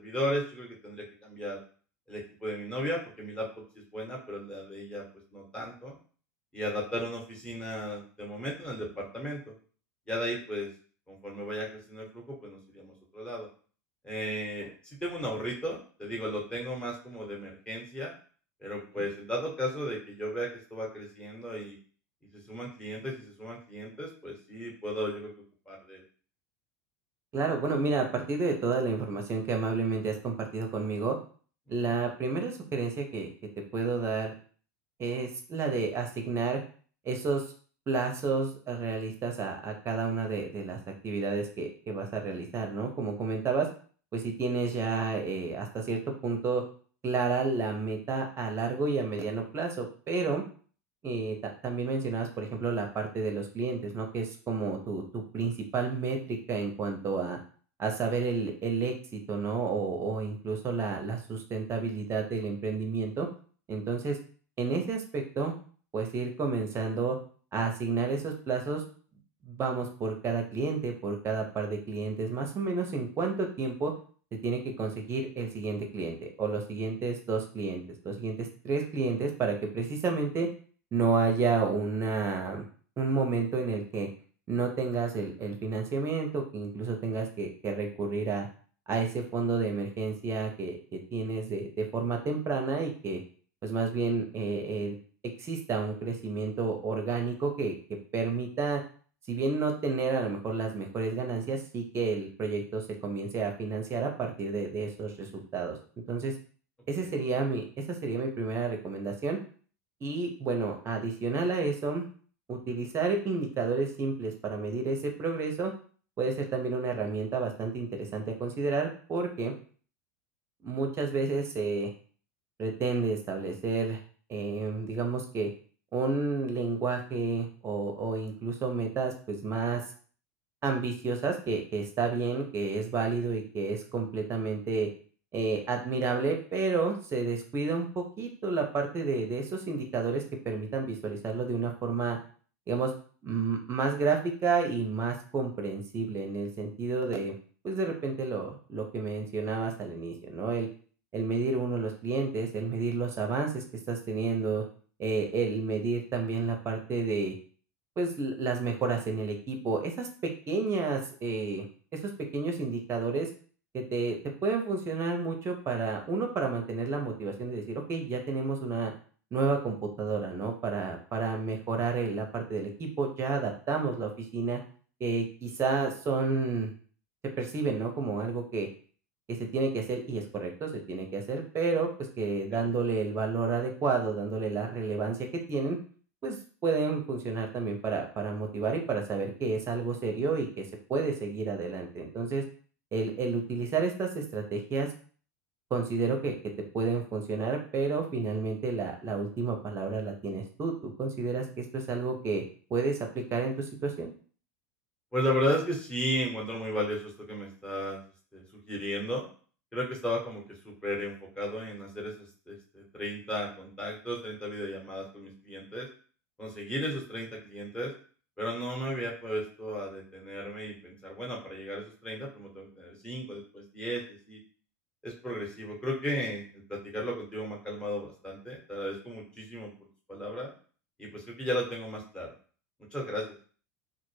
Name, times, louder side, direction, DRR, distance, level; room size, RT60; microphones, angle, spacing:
voice 1, 0.0-1.6 2.1-3.5 3.9-5.0 5.3-6.0 6.5-9.5 10.1-10.7 11.1-13.5 14.0-18.1 18.6-21.8 22.3-25.3 25.7-26.0 31.8-31.9 107.0-107.1 182.5-182.7 205.1-208.0 208.3-209.3 209.7-215.9 216.4-217.9 218.4-224.4 225.0-229.7 230.1-230.5 231.0-232.3 232.9-233.4, equal, 10° left, -2 dB, 0.9 m, -35 dB
voice 2, 27.3-31.2 31.7-33.3 33.7-34.3 35.0-36.6 37.0-37.4 37.9-40.8 41.0-43.7 44.1-46.6 47.0-50.4 51.0-51.4 51.6-57.4 57.8-63.3 63.7-64.2 64.6-65.5 65.9-67.2 67.5-68.8 69.5-73.9 74.4-80.5 80.9-82.6 83.0-84.1 84.5-88.5 88.9-93.2 93.6-95.0 95.4-97.7 98.1-98.8 99.3-105.8 106.1-106.3 106.9-109.4 110.0-112.0 112.5-115.7 116.2-119.5 120.6-121.9 122.6-124.0 124.3-125.5 125.9-129.8 130.6-134.9 135.3-142.2 142.7-142.9 143.2-147.3 147.6-150.7 151.1-154.6 155.0-157.3 158.0-161.7 161.9-163.3 163.7-168.9 169.3-174.6 175.0-176.7 177.4-178.7 179.3-181.9 182.2-185.2 185.5-185.8 186.2-186.4 186.6-190.6 190.9-192.4 192.9-194.9 195.7-196.4 196.7-202.4 202.7-204.1, right 4 dB, 30° right, 4 dB, 0.6 m, -31 dB
2.1 x 2.0 x 3.1 m, 0.42 s
hypercardioid pair, 85°, 9 cm